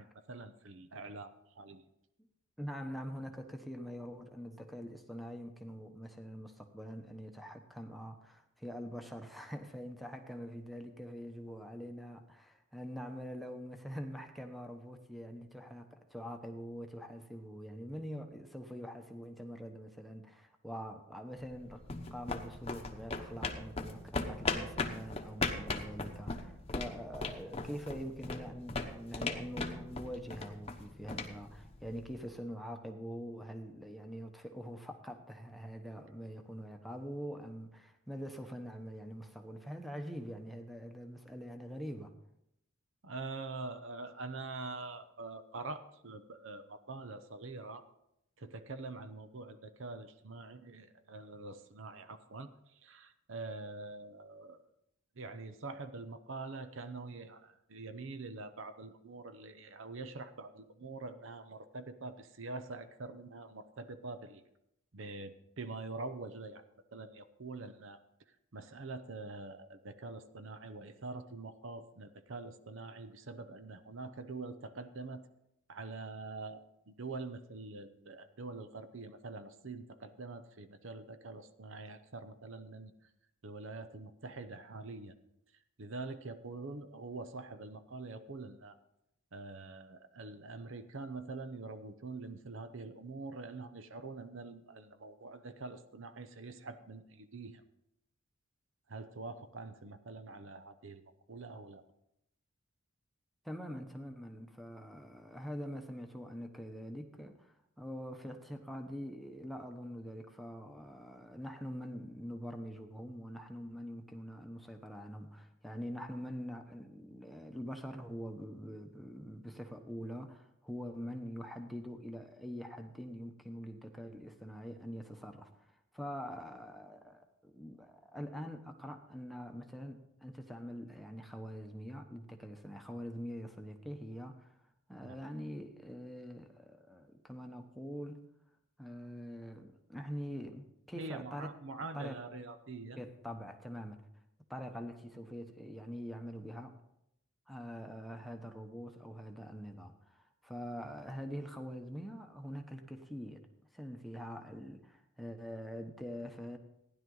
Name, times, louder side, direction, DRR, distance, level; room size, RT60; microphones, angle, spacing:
voice 1, 0.0-1.8 43.0-47.9 48.4-54.6 55.2-64.4 64.9-66.6 66.9-68.0 68.5-75.2 75.7-82.9 83.4-85.1 85.8-88.8 89.3-97.6 98.9-101.8 135.0-135.2 141.0-143.0, right 3 dB, 65° right, 10 dB, 0.8 m, -45 dB
voice 2, 2.6-21.8 22.1-42.1 103.4-134.6 134.9-138.3 138.8-141.5 141.9-142.2 143.0-144.0 144.5-146.8 147.5-153.4 153.7-156.6, equal, ahead, 4 dB, 1.0 m, -44 dB
sound 1, 21.4-32.2, left 3 dB, 30° left, 1.0 m, -39 dB
15.5 x 10.5 x 3.9 m, 0.80 s
head